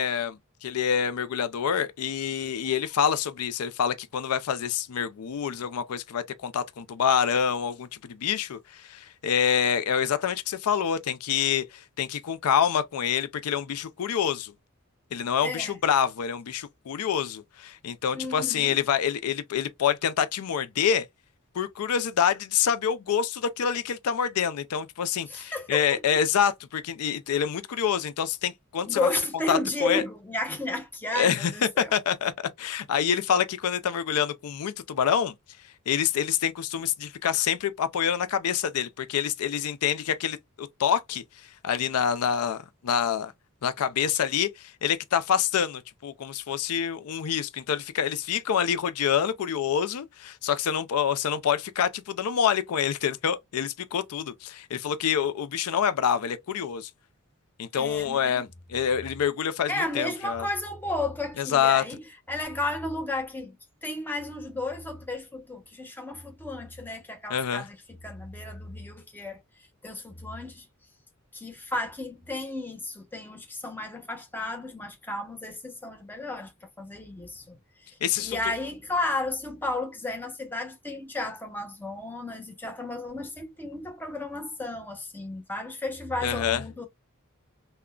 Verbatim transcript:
que ele é mergulhador e, e ele fala sobre isso. Ele fala que quando vai fazer esses mergulhos, alguma coisa que vai ter contato com tubarão, algum tipo de bicho, é, é exatamente o que você falou. Tem que, tem que ir com calma com ele, porque ele é um bicho curioso. Ele não é um bicho É. bravo, ele é um bicho curioso. Então, tipo assim, ele Uhum. vai, ele, ele, ele pode tentar te morder por curiosidade de saber o gosto daquilo ali que ele tá mordendo. Então, tipo assim, é, é exato, porque e- ele é muito curioso. Então, você tem, quando você vai fazer Gostei contato com de ele. nhaque, nhaque. Ai, meu Deus do céu. Aí ele fala que quando ele tá mergulhando com muito tubarão, eles, eles têm costume de ficar sempre apoiando na cabeça dele, porque eles, eles entendem que aquele o toque ali na, na, na, na cabeça ali, ele é que tá afastando, tipo, como se fosse um risco. Então ele fica, eles ficam ali rodeando, curioso, só que você não, você não pode ficar, tipo, dando mole com ele, entendeu? Ele explicou tudo. Ele falou que o, o bicho não é bravo, ele é curioso. É, Então, é, é, ele mergulha faz é a muito tempo mesma já. coisa o boto aqui. Exato. Aí é legal ir no lugar que tem mais uns dois ou três flutuantes, que a gente chama flutuante, né? Que é aquelas Aham. casas que ficam na beira do rio, que é, tem os flutuantes, que, fa, que tem isso. Tem uns que são mais afastados, mais calmos, esses são os melhores para fazer isso. Esse E suto. aí, claro, se o Paulo quiser ir na cidade, tem o Teatro Amazonas, e o Teatro Amazonas sempre tem muita programação, assim, vários festivais ao Aham. longo do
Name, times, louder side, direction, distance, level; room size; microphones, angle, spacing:
voice 1, 0.0-14.5 15.1-21.0 21.6-29.1 29.5-30.0 31.2-31.5 31.8-32.3 32.6-35.3 35.9-41.2 41.6-42.6 42.8-43.3 43.6-56.9 57.6-60.4 61.4-61.8 67.3-67.7 78.0-78.4 86.2-86.6, left 8 dB, 85° left, 0.4 m, -26 dB
voice 2, 15.4-15.8 18.1-18.8 25.3-26.0 28.8-31.9 57.8-58.4 59.7-63.6 63.8-70.7 71.3-86.8, left 2 dB, 10° left, 0.7 m, -33 dB
3.6 x 2.1 x 2.2 m
head